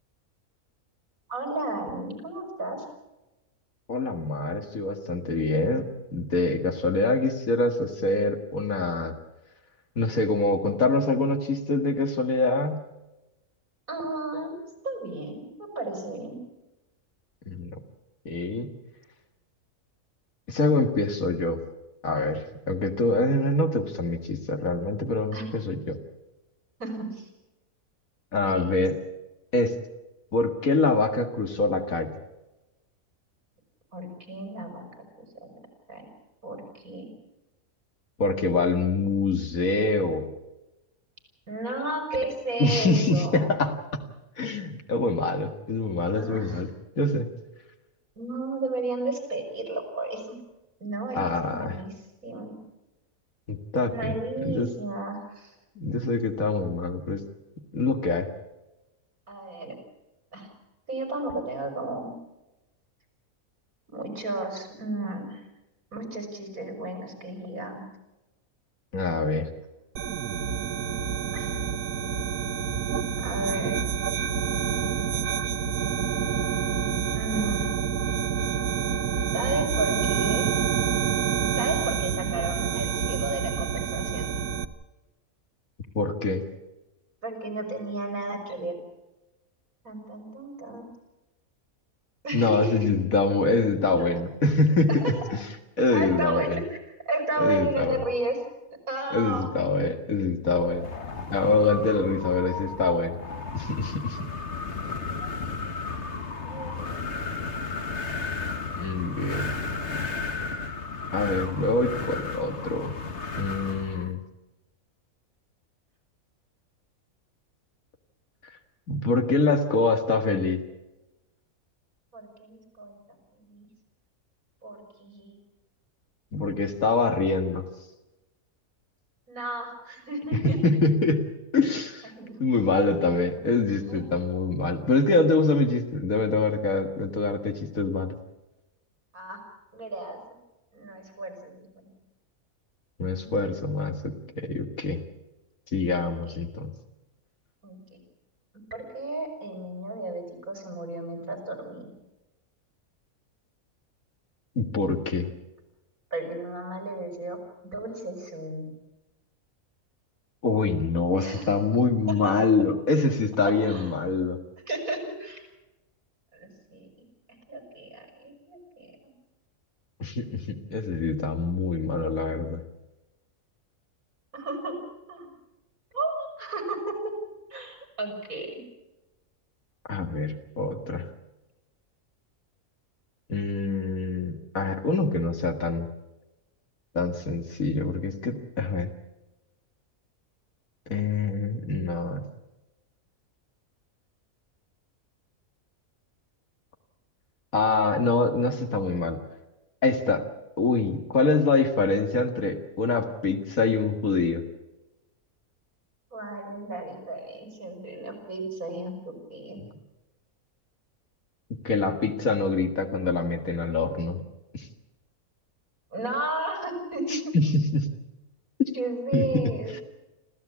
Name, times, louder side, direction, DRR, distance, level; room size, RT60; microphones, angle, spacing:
voice 1, 1.3-2.8 13.9-14.6 14.8-16.4 25.3-25.5 26.8-27.3 28.5-28.6 33.9-34.9 35.2-35.5 35.9-36.1 36.4-37.1 41.5-43.5 46.1-46.6 48.2-50.4 50.8-51.9 52.2-52.6 53.9-55.5 59.3-59.8 60.3-60.5 60.9-62.1 63.9-65.4 65.9-67.8 71.3-71.5 73.2-73.8 77.1-77.7 79.3-80.5 81.6-84.3 87.2-88.7 89.8-90.9 92.2-92.9 94.0-94.1 94.9-95.2 95.9-96.8 97.1-98.4 98.9-99.5 104.8-104.9 105.2-105.3 105.6-105.8 106.4-107.3 122.1-123.0 123.3-123.7 124.6-125.4 129.3-130.6 132.2-132.4 133.4-134.0 139.1-139.4 139.7-140.2 140.7-141.9 143.2-143.6 145.9-146.4 147.6-148.0 148.5-151.9 156.1-158.7 161.1-161.5 162.1-162.3 163.4-163.9 164.7-165.5 166.3-169.1 174.3-174.8 175.1-175.3 175.9-177.0 177.5-178.6 206.1-209.6 215.9-217.3 218.7-219.8, right 2 dB, 65° right, 4 dB, 5.9 m, -33 dB
voice 2, 3.9-9.2 10.0-12.8 17.5-17.8 18.3-18.7 20.5-21.6 22.0-26.0 28.3-29.0 29.5-29.8 30.3-32.2 38.2-40.3 42.6-43.8 44.4-46.7 47.0-47.3 51.1-51.8 53.5-54.7 55.8-57.2 57.7-58.3 68.9-69.5 86.0-86.4 92.3-95.4 95.8-96.6 97.4-98.0 99.1-100.9 101.3-103.2 103.5-104.3 108.8-109.6 111.1-112.9 113.4-114.2 118.9-120.6 126.3-127.6 130.3-132.1 132.4-138.2 143.0-145.0 145.7-146.7 154.6-155.3 160.4-164.4 170.0-172.6 179.9-181.1 183.3-185.9 186.9-188.9 190.9-192.2 197.5-199.2 199.8-200.3 200.6-204.4 209.6-209.7 211.6-214.2 214.5-214.7 217.1-217.9 218.6-218.7 219.1-219.5, left 3 dB, 70° left, 6 dB, 2.4 m, -25 dB
sound 1, 70.0-84.6, right 7 dB, 85° right, 1.5 m, -28 dB
Wind, 100.5-114.1, left 4 dB, 50° left, 1.9 m, -34 dB
26.5 x 15.0 x 8.5 m, 1.0 s
omnidirectional pair, 1.5 m